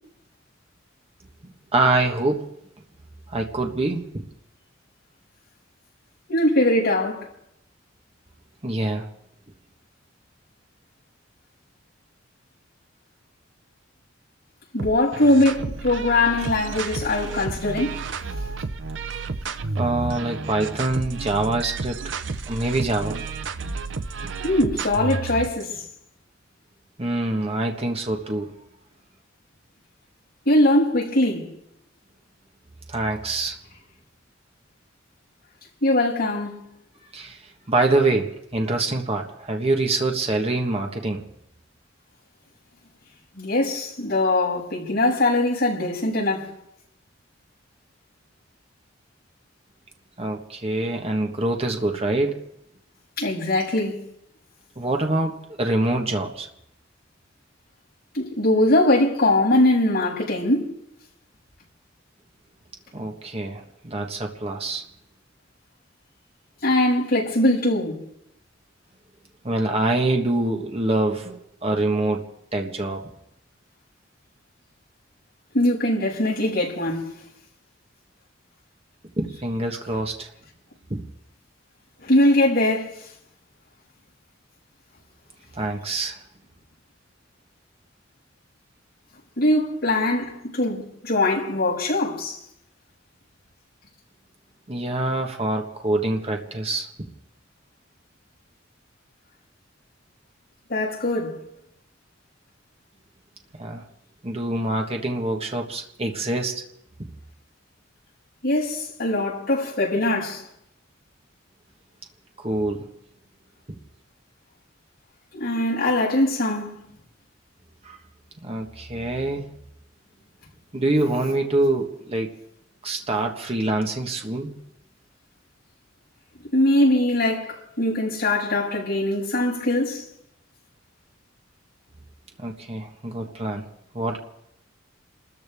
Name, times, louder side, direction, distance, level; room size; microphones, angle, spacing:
voice 1, 1.7-2.5 3.3-4.2 8.6-9.1 19.8-22.1 22.5-23.2 27.0-28.5 32.9-33.6 37.1-41.2 50.2-52.4 54.8-56.5 62.9-64.8 69.4-72.2 72.5-73.0 79.2-80.3 80.9-81.0 85.5-86.2 94.7-97.1 103.6-103.8 104.2-106.6 112.4-112.8 117.8-118.0 118.4-119.5 120.7-122.3 122.8-124.6 132.4-133.6 133.9-134.2, right 2 dB, 30° right, 1.4 m, -25 dB
voice 2, 6.3-7.3 14.7-18.0 18.3-18.5 24.4-25.8 30.4-31.5 35.8-36.6 43.3-46.5 53.2-54.0 58.1-60.8 66.6-68.0 75.5-77.1 82.0-83.0 89.4-92.4 100.7-101.4 108.4-110.4 115.3-116.8 126.5-130.0, left 1 dB, 50° left, 6.6 m, -21 dB
sound 1, 14.8-25.6, right 4 dB, 70° right, 0.7 m, -31 dB
29.5 x 13.5 x 3.6 m
head